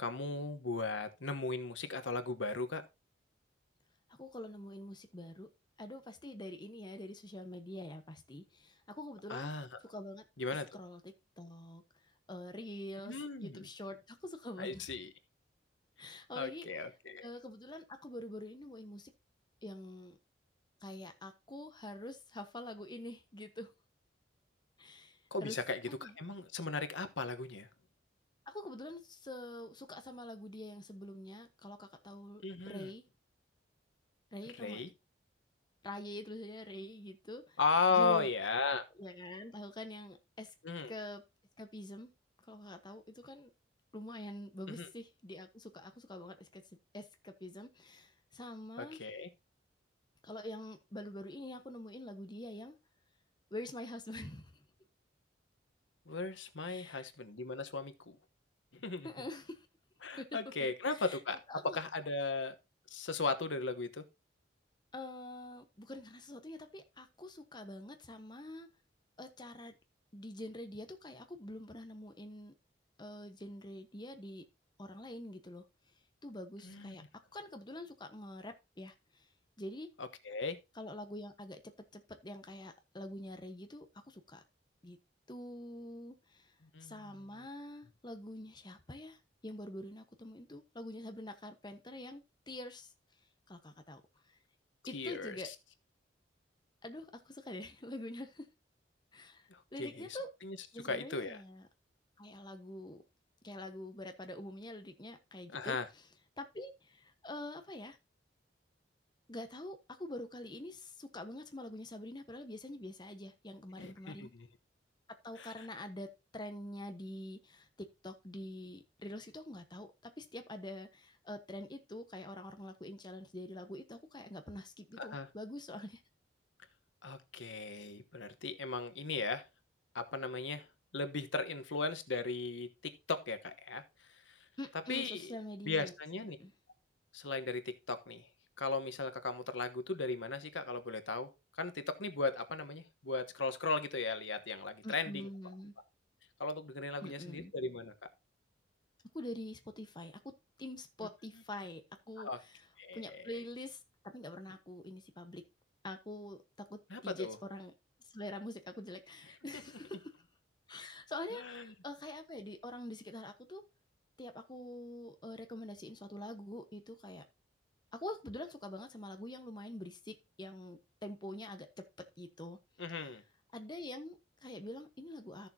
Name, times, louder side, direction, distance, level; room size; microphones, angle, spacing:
voice 1, 0.0-2.8 9.3-9.7 10.4-10.7 13.1-13.7 14.6-15.1 16.3-17.3 25.3-27.7 32.4-32.9 34.6-34.9 37.6-38.9 40.6-40.9 44.7-44.9 48.8-49.3 56.1-58.2 58.7-59.1 60.0-61.4 61.6-62.6 62.9-64.0 76.6-76.9 80.0-80.6 86.7-87.5 94.9-95.5 99.5-100.6 100.8-101.4 105.5-105.9 113.8-114.5 115.4-115.7 125.0-125.3 127.0-129.5 129.9-130.7 130.9-133.8 134.1-134.4 134.9-135.3 135.6-136.4 137.1-138.3 138.6-145.2 146.4-147.9 152.2-152.4 152.8-153.3 156.9-157.4 161.3-161.7 172.8-173.2, left 3 dB, 90° left, 1.2 m, -37 dB
voice 2, 4.2-5.5 5.8-9.5 9.9-10.2 10.7-11.8 12.3-14.9 16.0-16.7 17.2-19.1 19.6-20.2 20.8-23.7 24.8-25.6 26.0-26.1 28.5-33.0 34.3-34.8 35.8-37.6 37.9-38.3 39.0-40.5 40.9-41.2 41.6-42.1 42.5-43.5 43.9-46.6 46.9-49.0 50.2-52.8 53.5-54.6 56.6-57.1 59.0-59.7 60.2-60.3 60.6-61.2 61.5-61.8 64.9-68.7 69.2-69.7 70.1-72.5 73.0-74.4 74.8-75.7 76.2-77.0 77.3-79.2 79.6-79.9 80.8-81.6 81.9-84.4 84.8-85.0 85.3-86.5 86.8-92.9 93.5-94.0 94.9-95.5 96.8-98.5 99.1-100.3 100.7-101.7 102.2-103.0 103.4-105.8 106.4-108.0 109.3-114.3 115.1-126.0 134.6-135.9 136.4-136.5 144.8-145.7 147.0-147.5 149.1-152.6 152.9-155.4 155.8-157.7 158.1-160.1 160.7-163.6 164.2-167.2 167.9-172.6 173.5-175.5, left 1 dB, 25° left, 1.2 m, -46 dB
14.0 x 6.8 x 2.8 m
head